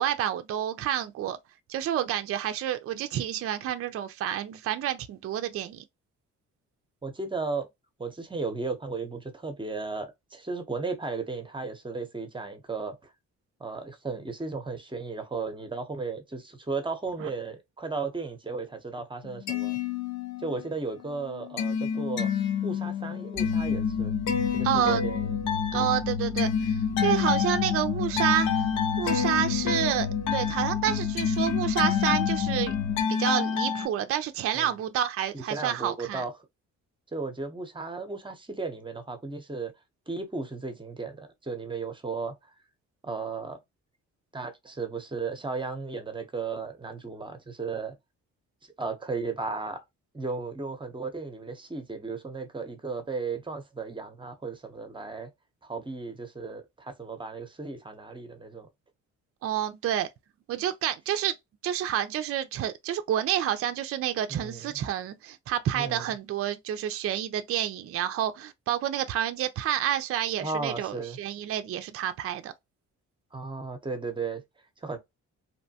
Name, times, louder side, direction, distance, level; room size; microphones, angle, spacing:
voice 1, 0.0-1.4 1.7-5.8 17.2-17.3 24.6-25.0 25.7-28.7 29.0-32.7 33.1-36.2 59.4-60.1 60.5-61.4 61.6-72.5, right 11 dB, 50° right, 0.4 m, -29 dB
voice 2, 7.0-7.7 8.0-13.0 13.6-19.8 20.4-22.3 22.6-24.1 24.5-25.3 25.7-25.9 34.5-34.7 35.3-36.3 37.1-39.7 40.1-42.3 43.0-43.6 44.3-48.0 48.8-49.8 50.1-55.3 55.6-58.7 64.3-64.7 65.7-66.1 70.4-71.2 73.3-74.4 74.8-75.0, right 4 dB, 15° right, 0.7 m, -35 dB
sound 1, 19.2-20.7 21.0-33.9, left 7 dB, 90° left, 0.7 m, -29 dB
sound 2, 23.3-33.0, left 7 dB, 35° left, 0.6 m, -30 dB
2.8 x 2.1 x 2.7 m
cardioid pair, 90°, 30 cm